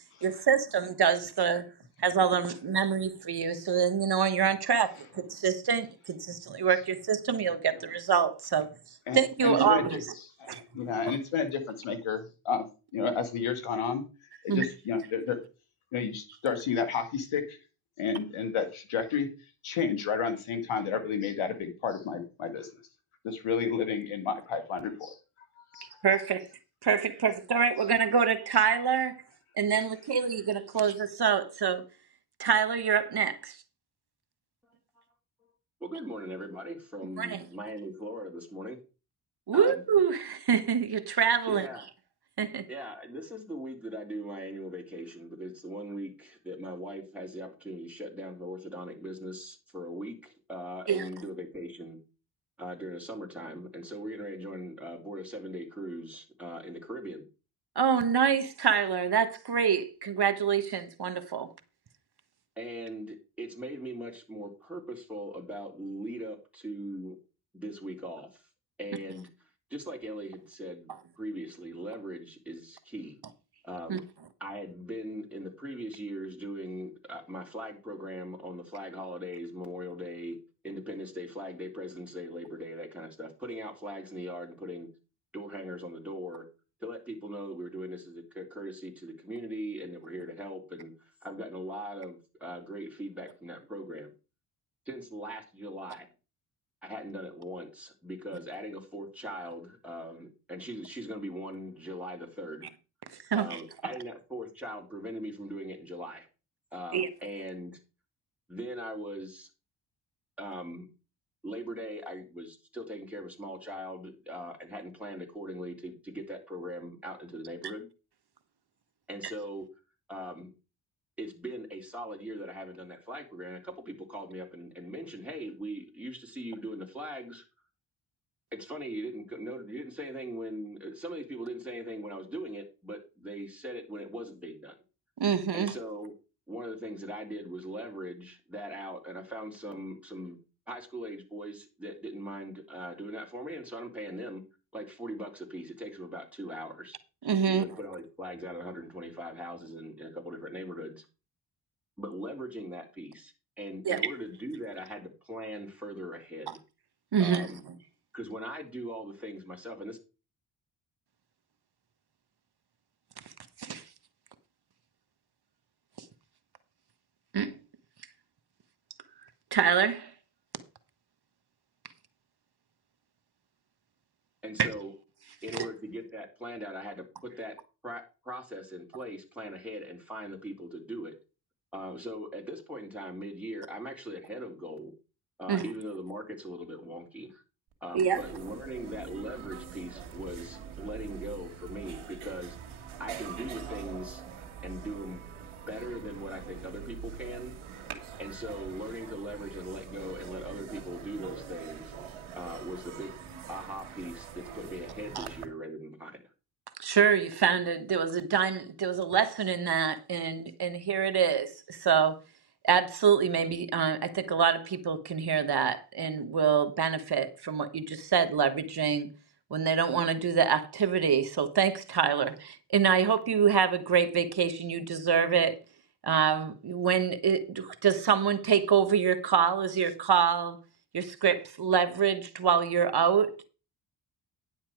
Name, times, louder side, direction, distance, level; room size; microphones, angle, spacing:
voice 1, 0.2-1.6 2.0-8.7 9.1-10.1 10.5-10.6 11.1-11.2 14.5-14.7 26.0-26.5 26.8-29.2 29.6-31.8 32.4-33.6 37.2-37.4 39.5-41.7 42.4-42.6 50.9-51.1 57.7-61.5 73.9-74.0 103.3-103.5 106.9-107.1 135.2-135.7 147.2-147.6 153.8-154.0 157.1-157.5 163.6-163.8 167.3-167.5 169.5-170.1 175.5-175.7 185.5-185.6 187.9-188.2 205.1-205.3 206.8-212.2 212.6-219.1 219.5-225.6 226.0-230.6 230.9-233.4, right 7 dB, 50° right, 1.4 m, -26 dB
voice 2, 9.1-9.8 10.4-12.7 12.9-14.0 14.4-15.4 15.9-17.6 18.0-19.3 19.6-22.7 23.2-25.1 25.7-25.9, left 6 dB, 75° left, 2.0 m, -31 dB
voice 3, 35.8-38.8 39.5-39.8 41.5-41.9 42.7-52.0 52.6-57.3 62.6-67.2 67.5-68.4 68.8-69.3 69.7-73.2 73.6-74.0 74.4-80.4 80.6-84.9 85.3-86.4 86.8-90.9 91.2-94.1 94.9-96.1 96.8-102.7 103.4-106.3 106.7-107.8 108.5-109.5 110.4-110.9 111.4-117.9 119.1-119.7 120.1-120.5 121.2-127.4 128.5-134.7 135.5-136.1 136.5-140.4 140.7-144.4 144.7-147.0 147.4-151.1 152.0-156.6 157.2-157.6 158.1-160.0 174.4-174.9 175.4-177.6 177.8-181.1 181.7-184.9 185.4-187.4 187.8-192.6 193.0-194.2 194.6-195.2 195.7-197.5 198.2-201.9 202.4-203.2 203.5-206.3, equal, 5° right, 3.9 m, -40 dB
sound 1, 187.7-187.8 188.0-205.5, right 8 dB, 70° right, 2.1 m, -44 dB
10.5 x 7.3 x 4.8 m
supercardioid pair, 45°, 50 cm